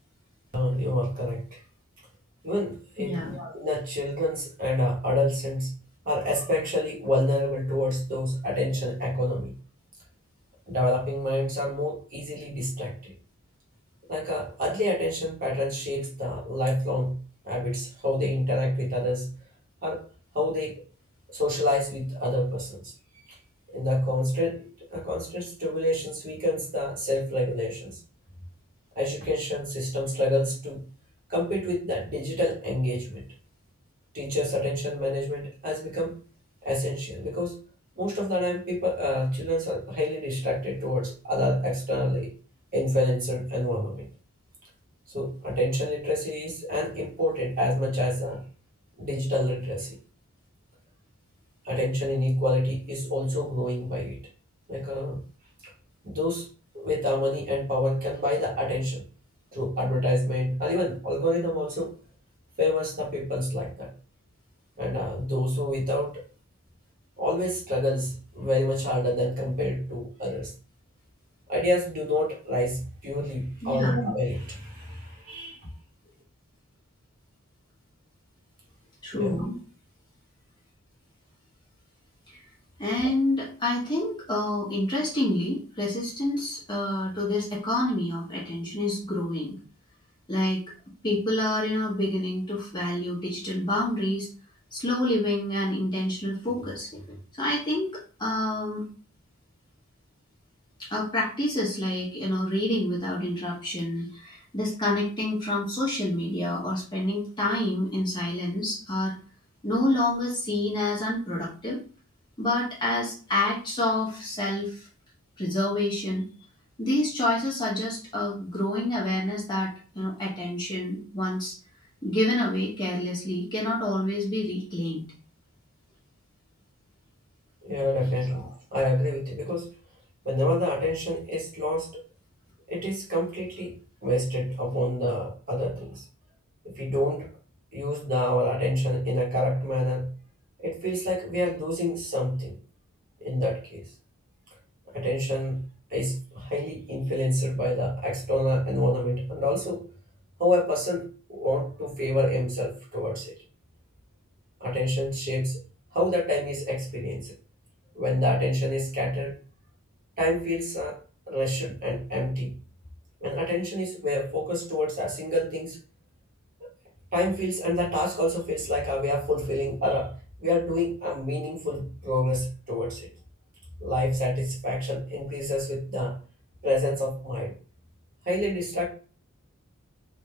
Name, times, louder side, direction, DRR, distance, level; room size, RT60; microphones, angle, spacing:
voice 1, 0.5-1.6 2.4-5.7 6.0-9.5 10.7-13.1 14.1-17.2 17.4-19.3 19.8-20.0 20.3-20.7 21.3-22.9 23.7-28.0 28.9-30.8 31.3-33.2 34.1-36.1 36.6-37.5 38.0-42.3 42.7-44.1 45.1-48.4 49.0-50.0 51.6-54.2 54.7-55.2 56.0-56.5 56.7-59.0 59.5-61.9 62.6-63.9 64.8-66.1 67.2-70.5 71.5-75.6 79.1-79.3 127.6-129.6 130.2-131.9 132.7-133.7 134.0-136.0 136.6-137.3 137.7-140.1 140.6-142.5 143.2-143.8 144.9-145.6 145.9-149.8 150.4-151.0 151.3-153.3 154.6-155.6 155.9-157.3 157.9-159.3 160.2-160.9 161.3-162.5 163.2-165.8 167.1-170.1 170.4-173.1 173.8-176.1 176.6-177.5 178.3-178.9, left 1 dB, 40° right, -3 dB, 1.2 m, -27 dB
voice 2, 3.0-3.3 73.6-73.9 79.0-79.6 82.3-82.4 82.8-89.6 90.3-90.6 91.0-94.3 94.7-97.0 97.3-98.9 100.8-109.1 109.6-111.8 112.4-114.9 115.4-116.3 116.8-121.6 122.0-125.0, left 1 dB, 20° left, -5 dB, 1.3 m, -28 dB
3.5 x 2.5 x 3.2 m, 0.38 s
head